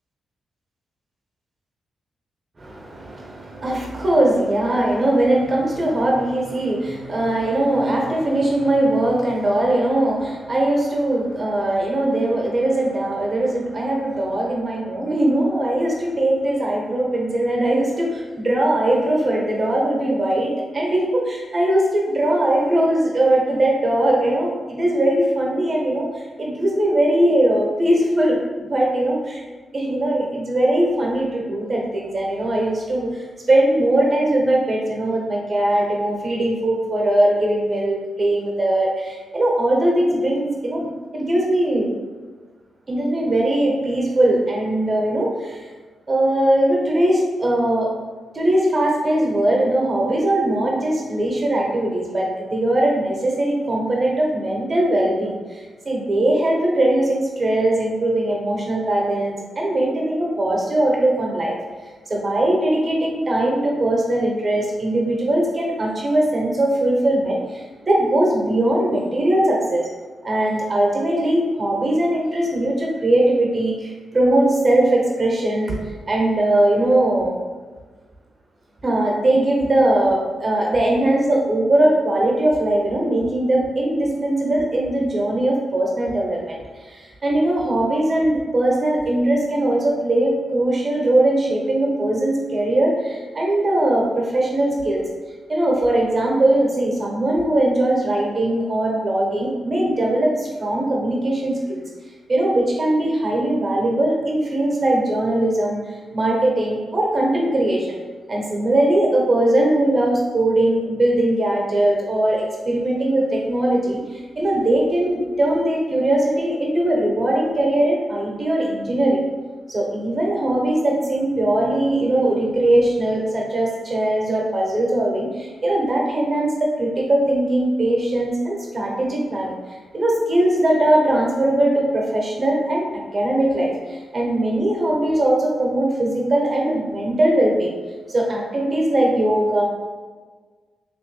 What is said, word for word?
Of course, yeah. You know, when it comes to hobbies, see, uh, you know, after finishing my work and all, you know, I used to, uh, you know, there wa- there is a dog, there is a, I have a dog in my home. You know, I used to take this eyebrow pencil and I used to draw eyebrow for it. The dog will be white, and you know, I used to draw eyebrows uh, to that dog. You know, it is very funny, and you know, it gives me very uh, peaceful. But you know, you know, it's very funny to do that things, and you know, I used to spend more times with my pets, you know, with my cat, you know, feeding food for her, giving milk, playing with her. You know, all the things brings, you know, it gives me it gives me very peaceful. And uh, you know, uh, you know, today's uh, today's fast-paced world, you know, hobbies are not just leisure activities, but they are a necessary component of mental well-being. See, they help in reducing stress, improving emotional balance, and maintaining a positive outlook on life. So, by dedicating time to personal interest, individuals can achieve a sense of fulfillment that goes beyond material success. And ultimately, hobbies and interests nurture creativity, promote self-expression, and uh, you know, uh, they give the uh, they enhance the overall quality of life, you know, making them indispensable in the journey of personal development. And you know, hobbies and personal interests can also play a crucial role in shaping a person's career and uh, professional skills. You know, for example, see, someone who enjoys writing or blogging may develop strong communication skills, you know, which can be highly valuable in fields like journalism, marketing, or content creation. And similarly, a person who loves coding, building gadgets, or experimenting with technology, you know, they can turn their curiosity into a rewarding career in I T or engineering. So even hobbies that seem purely, you know, recreational, such as chess or puzzle solving, you know, that enhance the critical thinking, patience, and strategic planning. You know, skills that are transferable to professional and academic life. And many hobbies also promote physical and mental well-being. So activities like yoga,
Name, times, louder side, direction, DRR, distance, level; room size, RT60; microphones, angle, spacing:
voice 1, 2.6-29.4 29.7-41.9 42.9-45.7 46.1-47.9 48.3-61.6 62.1-69.8 70.2-75.8 76.1-77.3 78.8-95.0 95.5-101.8 102.3-107.9 108.3-119.2 119.7-129.6 129.9-137.7 138.1-139.6, right 1 dB, 40° right, -2 dB, 1.1 m, -20 dB
3.2 x 3.0 x 3.2 m, 1.4 s
cardioid pair, 65°, 0 cm